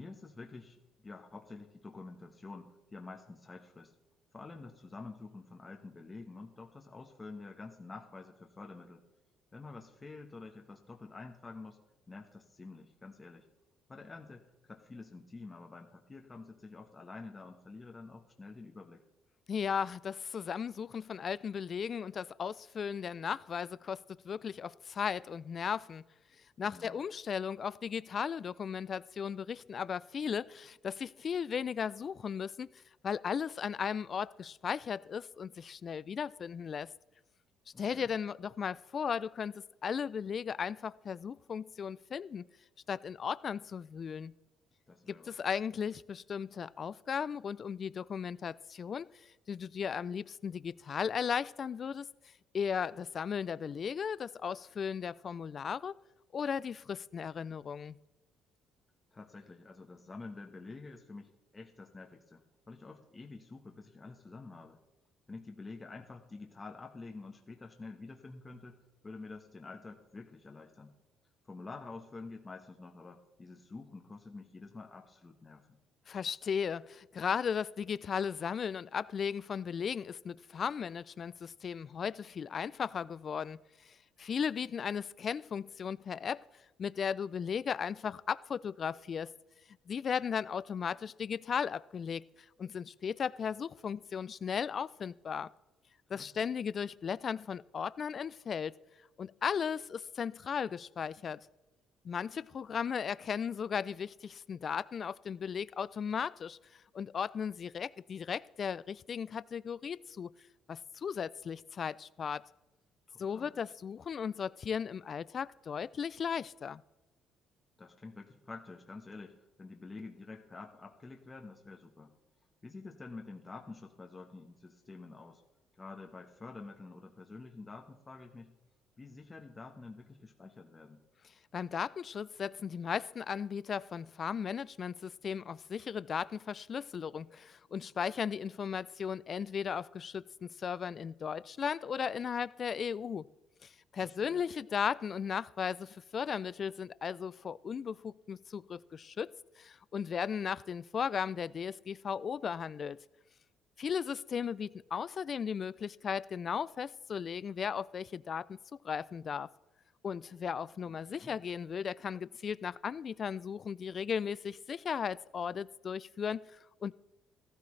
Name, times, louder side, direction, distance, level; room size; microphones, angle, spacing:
voice 1, 0.0-3.9 4.3-9.0 9.5-11.8 12.1-13.5 13.9-19.0 26.6-27.0 37.7-38.1 44.9-45.3 59.1-64.8 65.3-70.9 71.4-75.8 96.1-96.4 113.1-113.6 117.8-122.1 122.6-125.4 125.8-128.5 129.0-131.0 144.0-144.4 160.9-161.3, left 3 dB, 25° left, 1.2 m, -48 dB
voice 2, 19.5-26.0 26.6-32.7 33.0-36.9 37.8-42.4 42.9-44.3 45.1-52.1 52.5-56.0 56.3-58.0 76.1-86.4 86.8-89.3 89.9-92.2 92.6-95.5 96.1-98.7 99.2-101.4 102.0-110.3 110.7-112.4 113.2-116.8 131.5-143.3 143.6-153.0 153.8-158.6 158.8-159.5 160.0-166.9, left 7 dB, 45° left, 0.3 m, -36 dB
14.5 x 13.5 x 3.3 m
cardioid pair, 90°, 0 cm